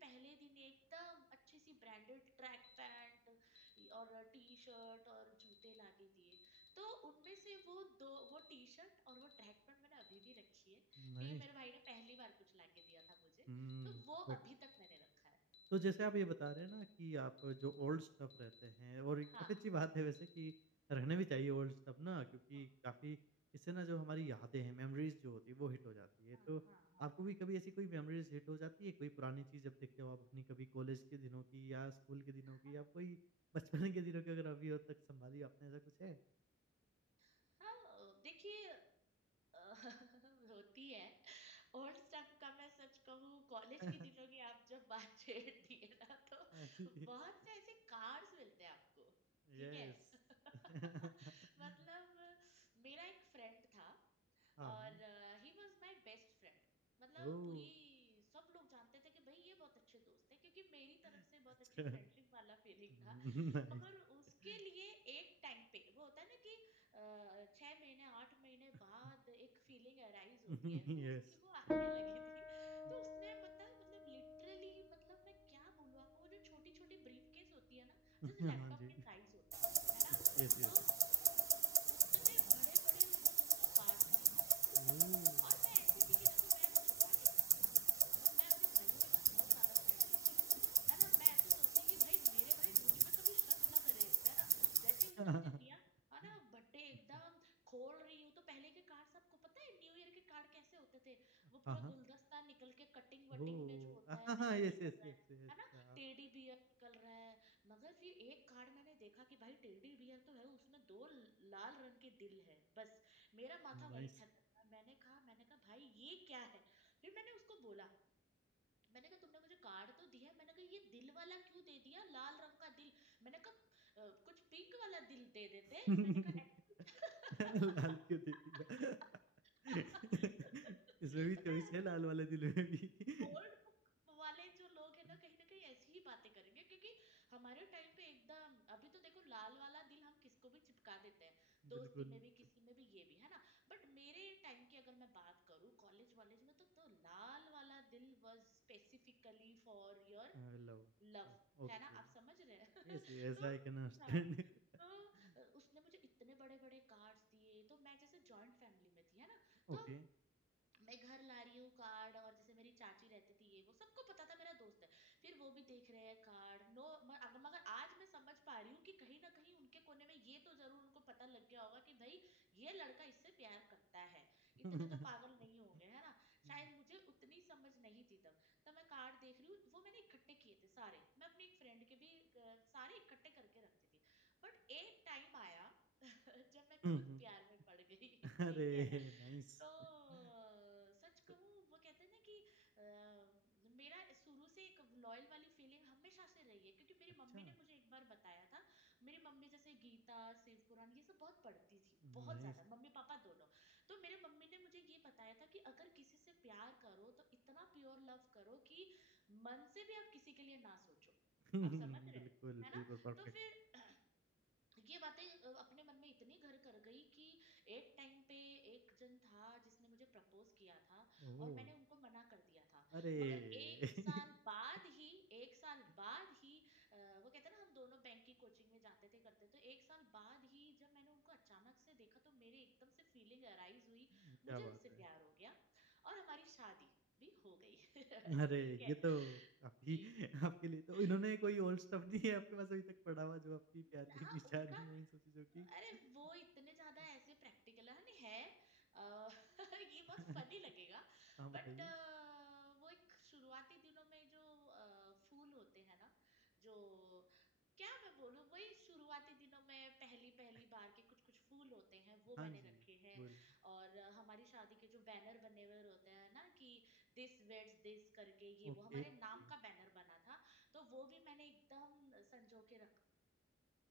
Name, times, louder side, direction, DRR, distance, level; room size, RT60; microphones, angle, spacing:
voice 1, 0.0-15.4 19.3-19.5 22.5-22.6 26.3-27.0 32.4-32.8 37.2-38.8 39.5-49.1 49.5-50.7 51.2-54.0 54.4-56.6 57.0-78.8 79.0-79.7 79.9-80.9 81.6-84.3 85.2-87.6 87.9-95.8 96.1-104.5 104.8-105.1 105.5-114.3 114.5-117.9 118.9-126.2 126.8-127.5 128.5-128.6 129.7-132.0 133.2-133.5 134.1-150.4 151.0-151.4 151.6-153.5 154.0-154.2 154.8-159.9 160.7-183.7 184.0-185.7 186.0-186.8 187.2-188.2 188.5-207.1 207.5-211.1 211.6-212.3 212.6-214.0 214.7-223.8 224.1-236.9 237.2-239.5 239.9-240.2 240.9-241.1 243.9-244.8 245.6-257.5 257.8-260.9 261.2-273.0, right 3 dB, 35° right, 6 dB, 2.0 m, -59 dB
Alarm, 2.6-3.0 3.6-3.9 4.5-4.8 5.4-5.8 6.3-6.7 7.2-7.6 8.2-8.5 9.1-9.4 10.0-10.4 10.9-11.3 11.8-12.2 12.8-13.1 13.7-14.1 14.6-15.0 15.5-15.9 16.5-16.8 17.4-17.7 18.3-18.7 19.2-19.6 20.1-20.5, left 4 dB, 75° left, 2.0 m, -65 dB
voice 2, 11.0-11.4 13.5-14.0 15.7-19.3 19.6-20.5 20.9-23.2 23.6-26.6 27.0-29.7 30.0-33.2 33.5-34.8 35.1-36.2 43.8-43.9 46.6-47.1 49.5-49.9 50.7-50.9 51.6-51.7 54.6-54.7 57.2-57.7 61.1-61.2 61.8-62.0 63.0-63.8 70.5-71.2 78.2-78.9 80.4-80.7 84.7-85.4 95.2-95.6 101.7-101.9 103.3-105.5 113.9-114.1 125.9-126.3 127.4-128.2 128.7-129.0 129.6-129.8 130.5-130.6 131.0-133.3 142.0-142.1 150.3-150.9 151.6-151.7 152.9-154.4 159.7-160.0 174.6-175.1 186.8-187.2 188.2-189.6 197.3-197.5 202.0-202.5 211.5-213.1 221.2-221.6 222.9-223.9 234.2-234.8 238.3-239.4 239.8-245.0 245.3-245.7 250.3-250.4 251.4-251.6 262.4-262.6 263.2-263.4 268.7-269.0, right 3 dB, 75° right, 13 dB, 0.5 m, -44 dB
sound 1, 71.7-81.3, left 2 dB, ahead, 2.0 m, -51 dB
sound 2, 79.5-95.1, right 7 dB, 15° right, 0.6 m, -36 dB
14.5 x 10.5 x 5.7 m, 0.63 s
head